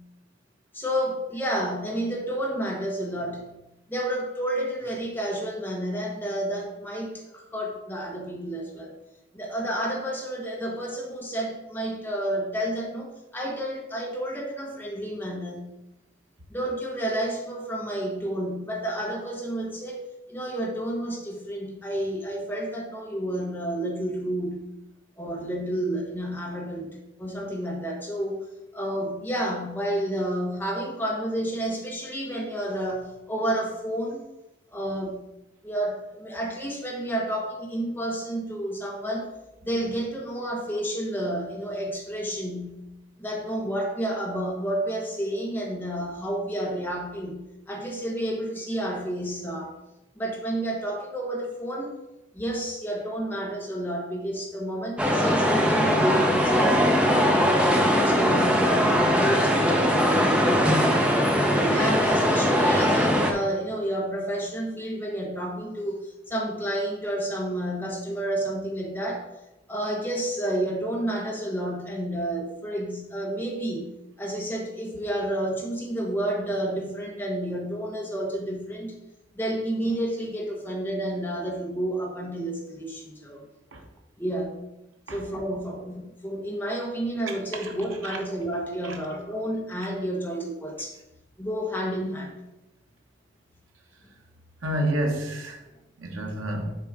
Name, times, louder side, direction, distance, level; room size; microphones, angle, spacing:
voice 1, 0.7-3.5 3.9-8.9 9.3-15.7 16.5-20.0 20.3-24.7 25.2-26.9 27.2-28.5 28.7-34.2 34.7-35.2 35.6-39.3 39.6-42.8 43.2-49.7 50.1-52.0 52.3-57.3 57.6-61.1 61.7-69.3 69.7-79.0 79.3-83.4 84.2-84.6 85.1-91.0 91.4-92.4, right 1 dB, 10° left, 1.2 m, -30 dB
sound 1, 55.0-63.3, equal, 5° right, 0.7 m, -21 dB
voice 2, 94.6-95.6 96.0-96.8, right 1 dB, 80° right, 1.2 m, -29 dB
6.9 x 4.3 x 5.1 m
head